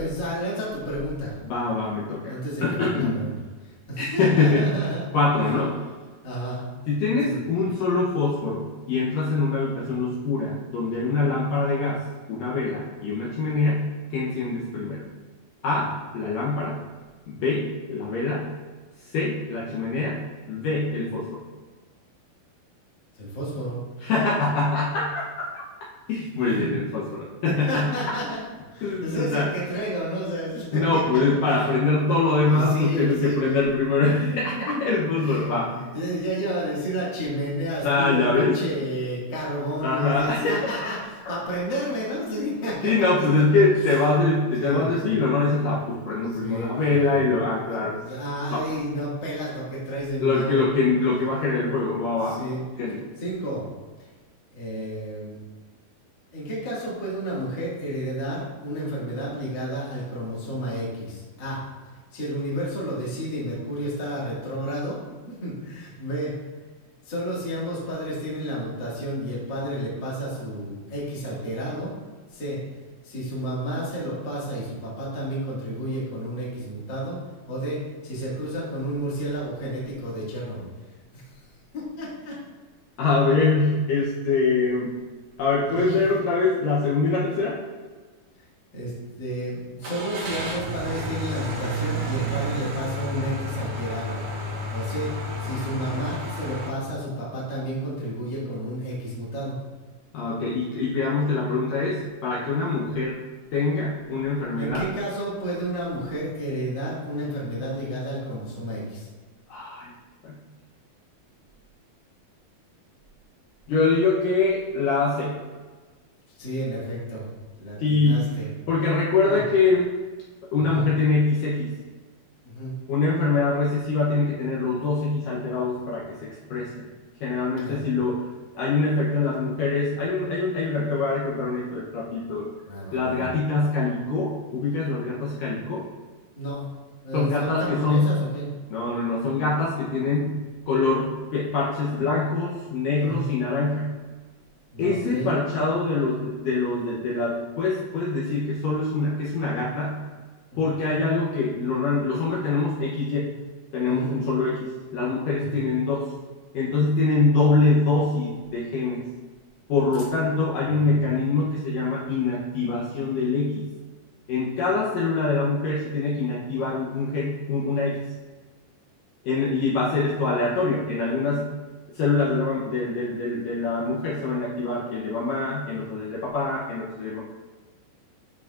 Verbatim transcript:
Esa, lanza tu pregunta. Va, va, me toca. Antes de Cuatro, ¿no? Ajá. Si tienes un solo fósforo y entras en una habitación oscura donde hay una lámpara de gas, una vela y una chimenea, ¿qué enciendes primero? A, la lámpara. B, la vela. C, la chimenea. D, el fósforo. El fósforo. Muy bien, el fósforo. Eso es el que traigo, ¿no? O sea, no, pues para aprender todo lo demás, sí, tienes sí. que aprender primero el fósforo. Va. Ya, ya iba a decir la chimenea, ah, ya ves. Carbón. Ajá. Aprenderme, ¿no? Sí. Sí, no, pues es que te vas de, te vas de estilo, ¿no? Dices, ah, pues prendo primero la vela y lo va a aclarar. Ay, no, no pelas lo que traes de lo que, lo, que, lo que va a generar el juego, va, va. Sí. Cinco. Eh, ¿En qué caso puede una mujer heredar una enfermedad ligada al cromosoma X? A. Si el universo lo decide y Mercurio está retrógrado. B. Solo si ambos padres tienen la mutación y el padre le pasa su X alterado. C. Si su mamá se lo pasa y su papá también contribuye con un X mutado. O D. Si se cruza con un murciélago genético de Chernobyl. A ver, este... A ver, ¿puedes leer otra vez la segunda y la tercera? Este... Solo si ambos padres tienen la mutación y el padre le pasa un X alterado. O C. Si su mamá se lo pasa, su papá también contribuye con un X mutado. Ah, ok, y, y veamos que la pregunta es, para que una mujer tenga una enfermedad... ¿En qué caso puede una mujer heredar una enfermedad ligada al cromosoma X? Ay, bueno. Yo digo que la C. Sí, en efecto, la sí, porque recuerda que una mujer tiene X X. Uh-huh. Una enfermedad recesiva tiene que tener los dos X alterados para que se exprese. Generalmente, uh-huh. si lo... Hay un efecto en las mujeres, hay un, hay un, hay un efecto, voy a contar un efecto rapidito. Las gatitas calicó, ¿ubicas las gatas calicó? No. Son gatas que son, no, no, no, son gatas que tienen color, parches blancos, negros y naranja. Ese parchado de los, de los, de, de la, puedes, puedes decir que solo es una, que es una gata, porque hay algo que los, los hombres tenemos equis ye, tenemos un solo X, las mujeres tienen dos. Entonces tienen doble dosis de genes. Por lo tanto, hay un mecanismo que se llama inactivación del X. En cada célula de la mujer se tiene que inactivar un gen, un, una X. En, y va a ser esto aleatorio. En algunas células de la, de, de, de, de la mujer se van a activar el de mamá, en otros el de papá, en otros el de mamá.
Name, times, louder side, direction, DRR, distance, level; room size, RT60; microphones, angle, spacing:
voice 1, 0.0-1.4 2.3-3.3 3.6-5.0 6.2-6.7 7.2-7.5 23.2-23.8 26.4-26.7 27.4-28.4 28.7-31.2 32.5-33.7 34.0-34.9 35.2-43.7 44.6-45.3 46.3-47.5 47.8-50.8 52.2-52.7 53.2-53.6 54.5-55.4 56.3-61.6 62.1-66.4 67.0-71.9 72.3-72.6 73.0-77.2 77.5-80.7 81.1-81.2 81.7-82.4 85.7-86.0 88.7-94.2 94.7-95.1 95.4-99.5 104.6-109.1 116.4-117.3 117.6-118.5 119.2-119.4 120.6-120.9 122.4-122.7 127.6-127.9 132.7-133.3 136.4-136.7 137.0-138.5 140.0-140.2 142.9-143.2 144.7-145.3 150.5-150.6 153.8-154.1 155.4-155.6 160.6-161.1, equal, 40° left, -6 dB, 2.1 m, -31 dB
voice 2, 1.4-2.4 2.6-3.2 4.0-4.7 5.1-5.8 6.9-12.0 12.3-15.0 15.6-16.8 17.3-18.5 19.0-21.4 24.0-25.2 26.1-27.9 28.8-29.5 30.7-35.7 37.8-38.6 39.8-40.6 42.8-48.0 48.5-48.7 50.2-52.4 52.8-53.1 83.0-85.0 85.4-87.6 100.1-103.2 103.5-104.9 109.5-109.9 110.2-110.4 113.7-115.3 117.8-118.3 118.7-119.9 120.5-121.7 122.9-126.9 127.2-128.3 128.5-132.5 132.9-135.9 137.1-138.2 138.7-140.4 140.7-143.9 144.8-150.0 150.6-153.3 153.7-156.1 156.5-159.0 159.7-163.6 164.3-168.0 169.2-171.5 171.9-177.2, left 3 dB, 70° left, -5 dB, 2.3 m, -24 dB
Car / Engine starting, 89.8-96.7, equal, 80° right, 1.3 m, -31 dB
12.0 x 4.7 x 2.5 m, 1.4 s
omnidirectional pair, 4.3 m